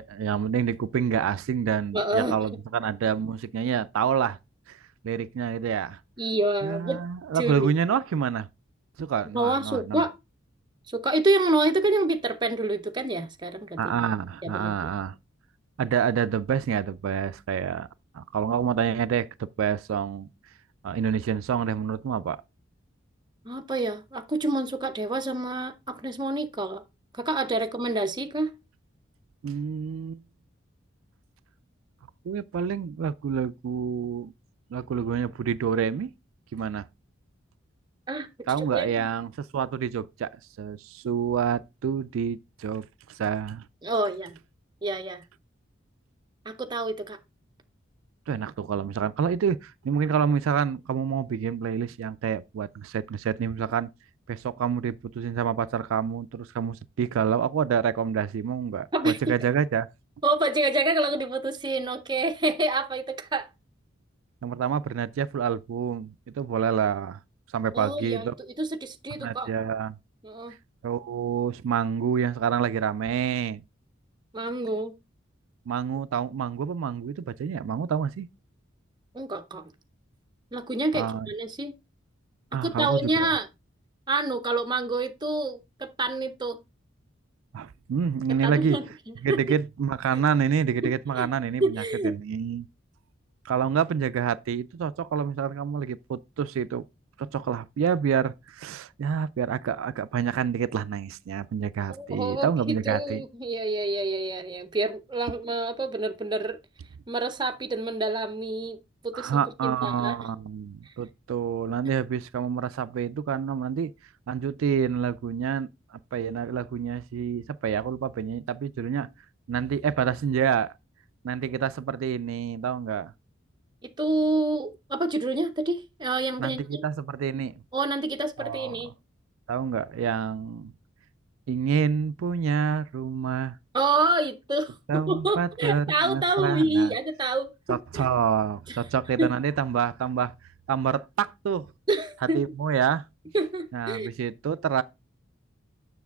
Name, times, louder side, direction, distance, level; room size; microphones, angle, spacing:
voice 1, 0.0-4.4 4.7-4.8 5.0-6.0 6.6-8.5 9.0-10.0 13.8-15.2 15.8-17.9 18.1-20.3 20.8-22.4 29.4-30.2 32.2-34.3 34.7-36.1 36.5-36.9 38.5-40.3 40.6-42.9 43.1-43.6 48.3-53.9 54.3-59.9 64.4-67.2 67.5-68.3 69.2-70.0 70.8-73.6 75.7-78.3 80.9-81.3 82.5-83.3 87.5-88.8 89.2-92.7 93.5-96.8 97.2-103.2 109.1-113.9 114.3-115.7 116.1-119.1 119.5-120.7 121.2-123.1 126.4-127.5 128.4-128.8 129.5-130.7 131.5-133.6 134.9-136.9 137.7-140.3 140.7-141.7 142.3-143.0 143.7-144.8, right 7 dB, 80° right, 0.3 m, -27 dB
voice 2, 1.9-2.4 6.2-7.0 7.3-7.7 9.3-10.1 10.9-14.0 14.4-14.9 23.4-26.8 27.2-28.5 38.1-38.3 38.6-39.1 43.8-44.4 44.8-45.2 46.5-47.2 58.9-59.2 60.2-63.5 67.7-68.3 68.6-69.5 70.2-70.5 74.3-74.9 79.1-79.7 80.5-81.7 82.5-83.5 84.1-86.6 88.4-89.6 90.8-91.3 91.6-92.2 101.9-106.6 107.1-108.8 109.0-110.2 123.8-126.8 127.7-128.9 133.7-134.7 135.1-138.1 138.7-138.8 139.2-139.3 141.9-142.4 143.3-144.1, right 2 dB, 20° right, 0.6 m, -27 dB
7.1 x 6.4 x 3.4 m
head